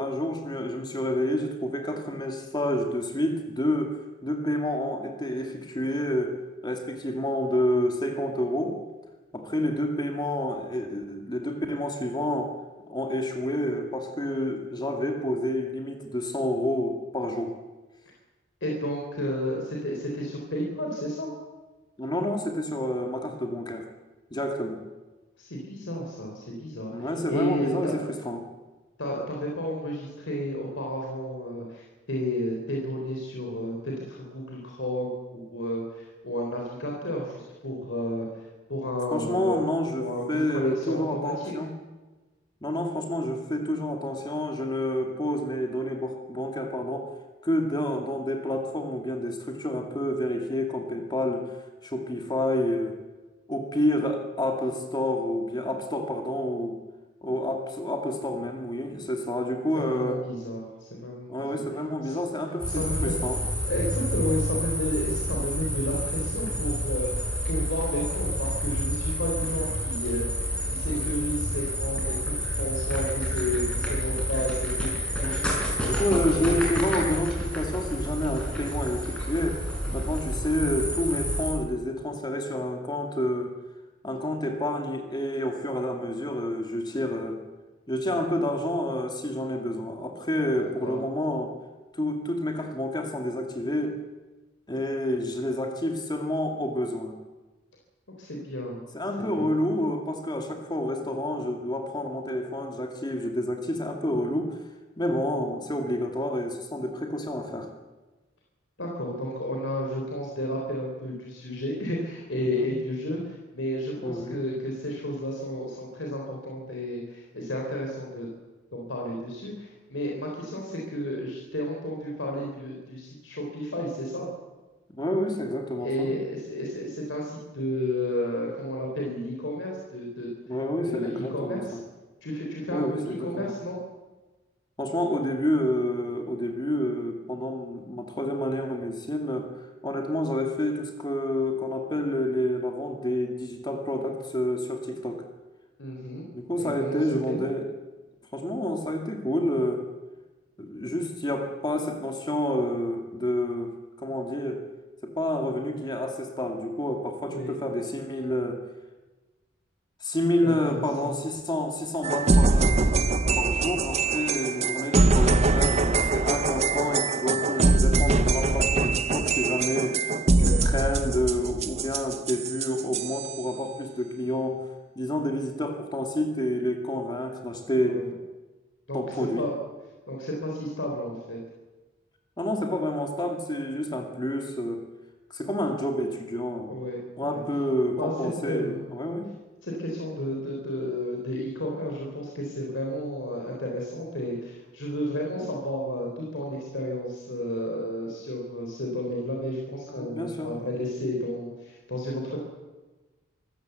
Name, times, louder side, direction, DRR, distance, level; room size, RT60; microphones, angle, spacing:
voice 1, 0.0-6.4 6.6-8.8 9.3-12.5 12.9-17.6 22.0-23.9 24.3-24.8 26.9-28.4 39.1-41.7 42.6-47.1 47.4-52.9 53.5-56.8 57.2-60.2 61.3-63.4 70.8-71.3 75.2-75.5 75.8-83.5 84.0-87.4 87.9-91.5 91.9-94.0 94.7-97.2 98.9-104.6 105.0-107.7 112.4-112.7 114.0-114.4 124.9-126.1 130.5-131.8 132.7-133.5 134.8-145.2 146.3-147.7 148.3-149.8 150.6-154.6 155.0-158.6 160.0-163.0 163.4-174.7 175.0-178.0 178.9-179.5 182.4-184.8 185.3-186.7 187.2-189.3 199.9-200.6, left 1 dB, 20° left, 4 dB, 2.3 m, -29 dB
voice 2, 18.6-21.3 25.4-28.0 29.0-39.7 40.0-41.5 59.7-61.6 62.0-62.2 62.7-63.1 63.7-74.9 76.3-76.7 79.8-80.2 90.6-91.0 95.1-95.3 98.2-98.8 99.3-99.5 108.8-118.3 118.7-124.3 125.8-130.3 130.9-131.7 132.2-133.8 145.8-146.2 146.6-147.4 157.2-157.5 160.4-161.2 166.8-166.9 170.3-170.6 171.1-171.3 177.8-178.1 178.9-179.5 180.1-181.4 186.7-187.0 187.2-187.4 188.0-188.1 188.4-188.8 189.6-202.4, left 1 dB, 75° left, 0 dB, 3.9 m, -32 dB
sound 1, 62.6-81.5, equal, 5° left, 6.4 m, -29 dB
sound 2, 162.0-173.4, right 3 dB, 35° right, 0.7 m, -23 dB
25.5 x 15.5 x 8.2 m, 1.2 s
head